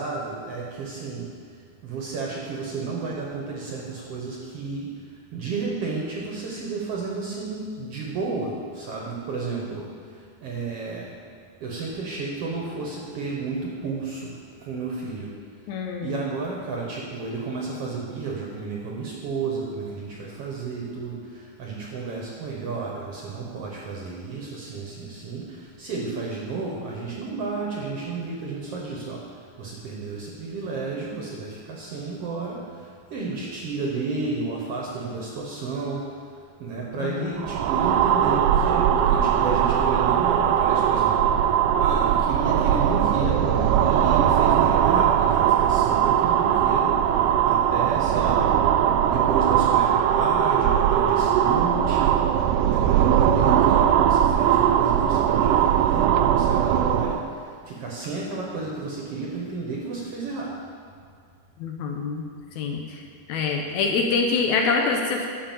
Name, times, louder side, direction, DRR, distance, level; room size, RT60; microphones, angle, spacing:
voice 1, 0.0-1.3 1.8-11.2 11.6-15.4 16.0-29.3 29.6-36.2 36.6-48.5 49.0-60.6, right 3 dB, 65° right, -2 dB, 1.6 m, -32 dB
voice 2, 15.7-16.2 37.0-37.4 61.6-62.2 62.6-63.0 63.3-65.3, left 4 dB, 75° left, 2 dB, 1.9 m, -25 dB
sound 1, 37.4-57.2, right 9 dB, 85° right, 2.1 m, -20 dB
11.0 x 4.9 x 7.5 m, 2.1 s
omnidirectional pair, 3.7 m